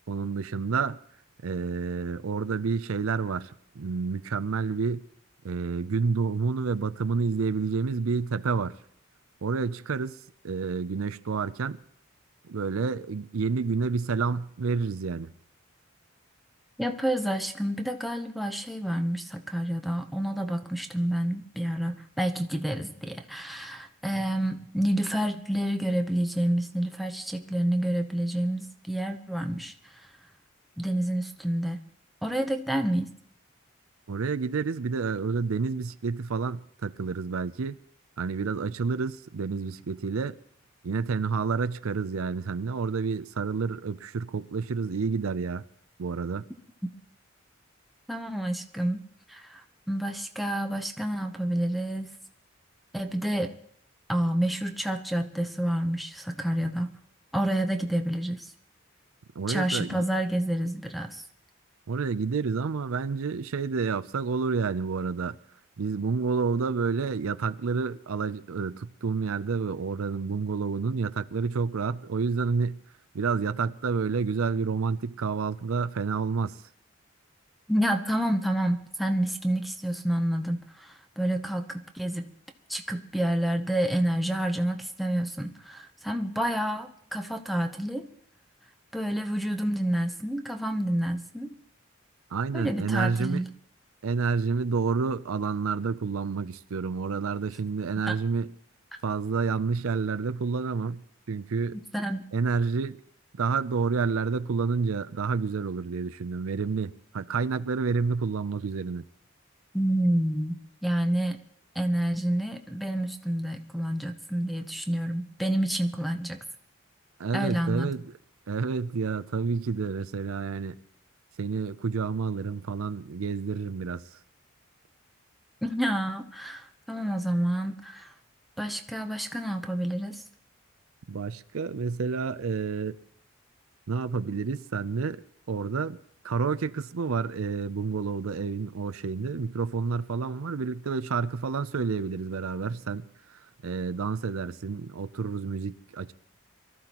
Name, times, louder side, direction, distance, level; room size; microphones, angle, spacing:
voice 1, 0.1-1.0 1.4-5.0 5.4-8.8 9.4-10.2 10.4-11.8 12.4-15.3 34.1-37.8 38.2-40.4 40.8-45.6 46.0-46.5 59.4-60.0 61.9-65.4 65.8-72.8 73.1-76.6 92.3-93.4 94.0-98.5 99.0-101.0 101.3-101.8 102.3-103.0 103.3-109.1 117.2-118.1 118.5-120.8 121.4-124.0 131.1-133.0 133.9-136.0 136.2-143.0 143.3-146.1, right 5 dB, 85° right, 0.5 m, -29 dB
voice 2, 16.8-29.7 30.8-31.9 32.2-33.1 48.1-52.1 52.9-53.5 54.1-56.9 57.3-58.5 59.5-61.2 77.7-82.3 82.7-88.1 88.9-91.6 92.5-93.5 98.1-98.2 101.9-102.2 109.7-111.4 111.7-116.4 117.3-117.9 125.6-128.1 128.6-130.2, right 1 dB, ahead, 0.8 m, -29 dB
23.5 x 13.5 x 3.0 m
head